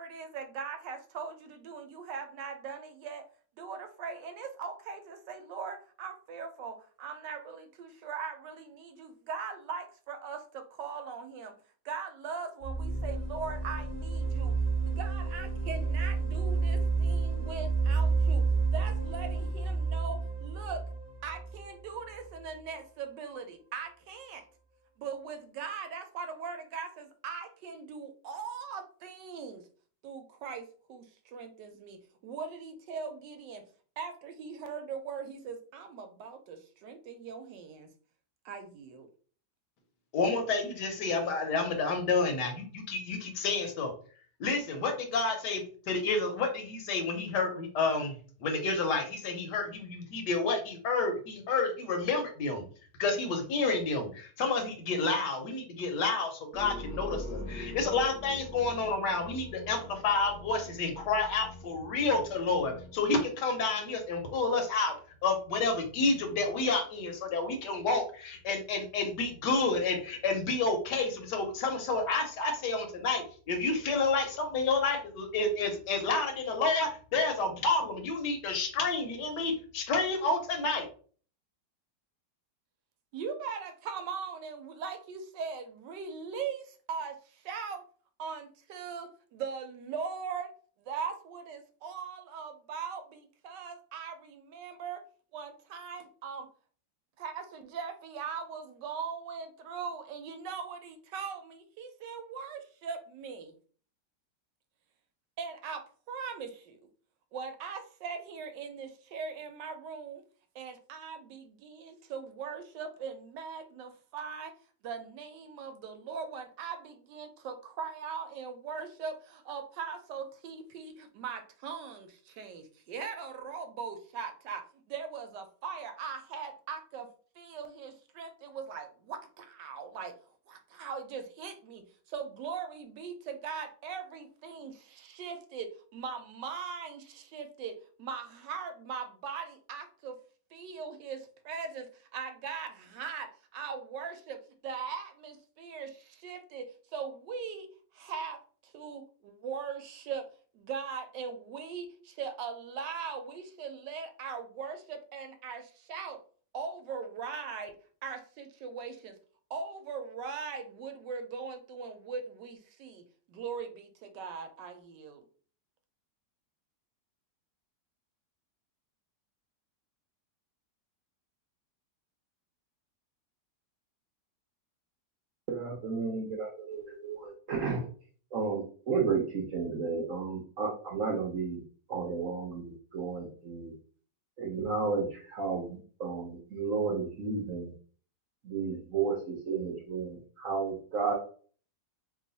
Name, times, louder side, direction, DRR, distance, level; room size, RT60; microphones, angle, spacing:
voice 1, 0.0-3.2 3.6-11.5 11.8-14.5 14.9-18.4 18.7-20.8 21.2-24.4 25.0-29.6 30.0-33.6 34.0-37.9 38.4-39.1 83.1-87.8 88.2-90.5 90.8-95.0 95.3-96.5 97.2-103.6 105.4-106.8 107.3-110.2 110.5-114.5 114.8-127.1 127.4-130.1 130.5-140.2 140.5-147.7 147.9-150.3 150.5-156.2 156.5-157.7 158.0-159.2 159.5-165.2, right 6 dB, 80° right, 7 dB, 1.2 m, -40 dB
sound 1, 12.6-22.4, right 4 dB, 30° left, 0.6 m, -30 dB
voice 2, 40.1-43.9 44.4-48.2 48.4-52.6 53.0-64.9 65.2-80.9, left 3 dB, 70° left, 4 dB, 1.3 m, -30 dB
sound 2, 56.5-63.1, left 1 dB, 10° left, 1.0 m, -43 dB
voice 3, 175.5-177.8 178.3-181.6 181.9-183.7 184.4-187.7 188.4-191.1, right 5 dB, 60° right, 0 dB, 0.9 m, -33 dB
3.0 x 2.3 x 3.9 m, 0.43 s
omnidirectional pair, 1.9 m